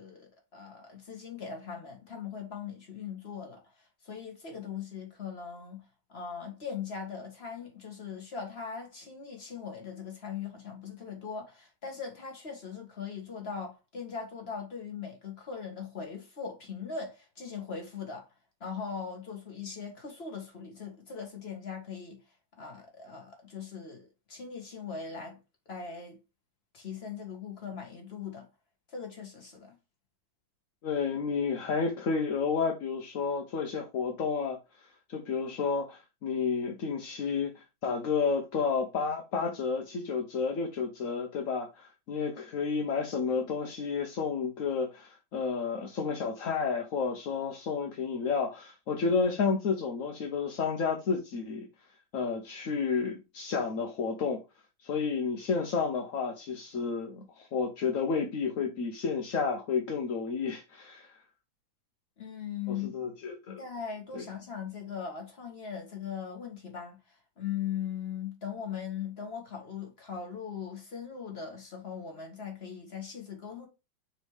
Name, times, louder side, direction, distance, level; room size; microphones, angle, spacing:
voice 1, 0.0-18.3 18.6-22.2 22.6-25.4 25.7-26.2 26.7-28.5 28.9-29.8 62.2-62.9 63.5-73.7, left 7 dB, 35° left, 1.9 m, -40 dB
voice 2, 30.8-51.7 52.1-54.4 54.8-61.2 62.7-63.6 64.1-64.2, left 5 dB, 55° left, 1.0 m, -31 dB
6.3 x 3.3 x 4.7 m
omnidirectional pair, 2.1 m